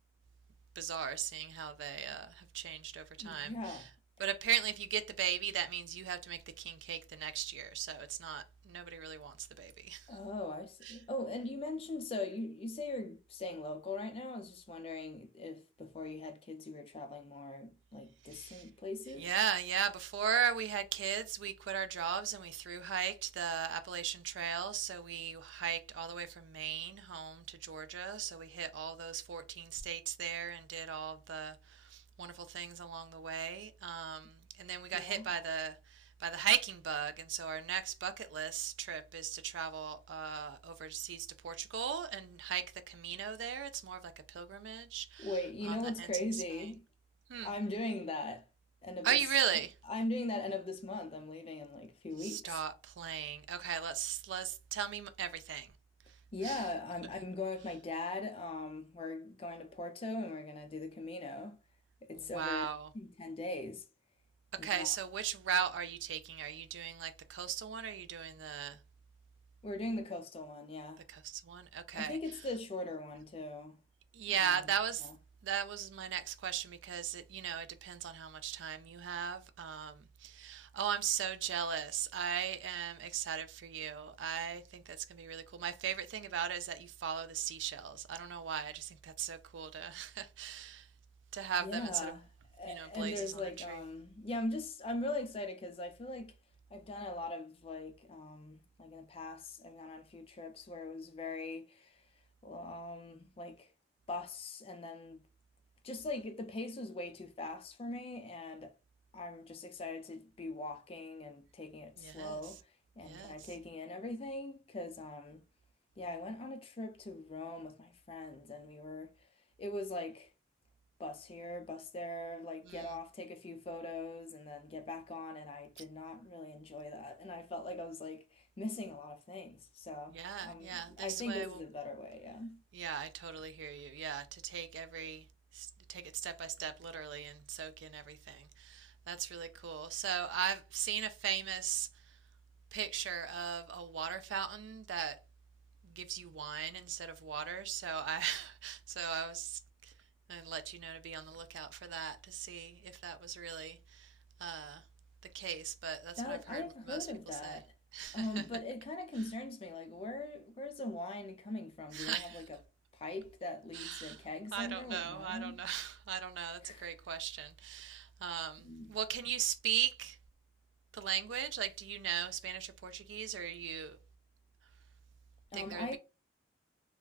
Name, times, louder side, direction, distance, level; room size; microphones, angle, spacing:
voice 1, 0.8-3.9 4.2-10.2 10.8-11.0 18.2-18.7 19.2-45.3 45.6-46.1 46.3-46.4 47.3-47.5 49.0-49.7 52.2-55.7 56.4-56.7 62.1-62.9 64.6-68.8 71.1-72.2 74.1-75.1 75.4-90.9 91.3-92.1 92.7-93.4 93.7-93.8 112.0-112.4 113.0-113.5 122.7-122.9 130.1-131.6 132.7-135.3 135.5-141.9 142.7-145.2 145.8-149.9 150.3-154.1 154.4-154.8 155.3-157.1 157.4-157.6 157.9-158.3 161.9-162.4 163.7-164.2 164.5-170.2 170.9-174.0 175.5-176.0, right 8 dB, 90° right, 0.4 m, -38 dB
voice 2, 3.2-3.9 10.1-19.3 34.9-35.3 45.2-46.9 47.4-48.5 48.8-49.2 49.9-52.6 56.3-61.6 62.1-62.7 62.9-63.8 64.6-64.9 69.6-71.0 71.9-73.8 74.4-74.7 75.0-75.1 91.6-92.2 92.6-96.3 96.7-102.0 102.4-103.7 104.1-105.2 105.8-108.7 109.1-112.6 113.0-115.4 116.0-119.1 119.6-120.3 121.0-130.2 130.4-132.6 156.2-157.7 158.1-162.6 162.9-165.6 166.6-167.0 168.6-169.0 175.5-176.0, left 2 dB, 30° left, 0.3 m, -41 dB
2.3 x 2.2 x 3.2 m
head